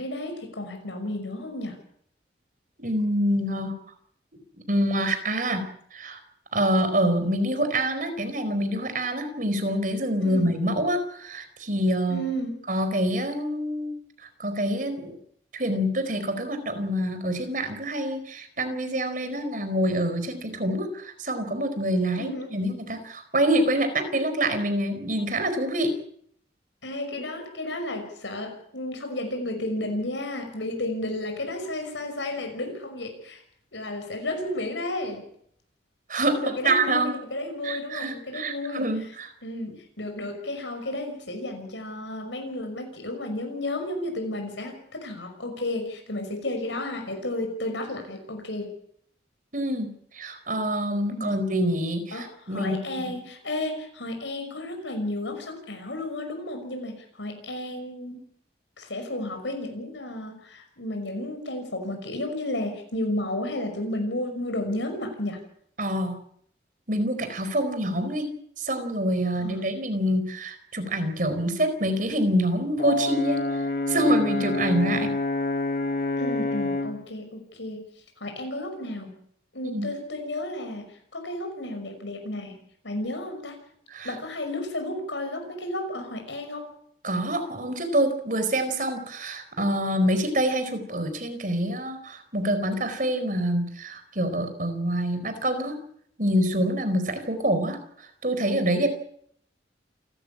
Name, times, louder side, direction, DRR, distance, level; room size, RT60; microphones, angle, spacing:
voice 1, 0.0-1.8 10.2-10.5 12.1-12.6 22.2-22.5 26.8-33.4 33.7-35.2 36.3-38.9 39.4-48.7 51.1-51.4 52.1-58.2 58.8-65.4 69.4-69.6 76.2-77.9 78.2-79.2 79.5-82.6 82.8-83.6 84.0-86.7, left 1 dB, 90° left, 5 dB, 5.9 m, -32 dB
voice 2, 2.8-3.7 4.7-6.2 6.5-12.2 12.7-13.9 14.2-15.1 15.5-25.9 36.1-37.1 37.6-39.3 49.5-53.0 65.8-66.2 66.9-68.3 68.6-75.1 79.6-79.9 83.9-84.1 87.0-95.8 96.2-98.9, right 1 dB, 45° right, 9 dB, 4.5 m, -26 dB
Brass instrument, 72.8-77.0, left 2 dB, 50° left, 1.9 m, -27 dB
28.5 x 13.5 x 8.8 m, 0.66 s
head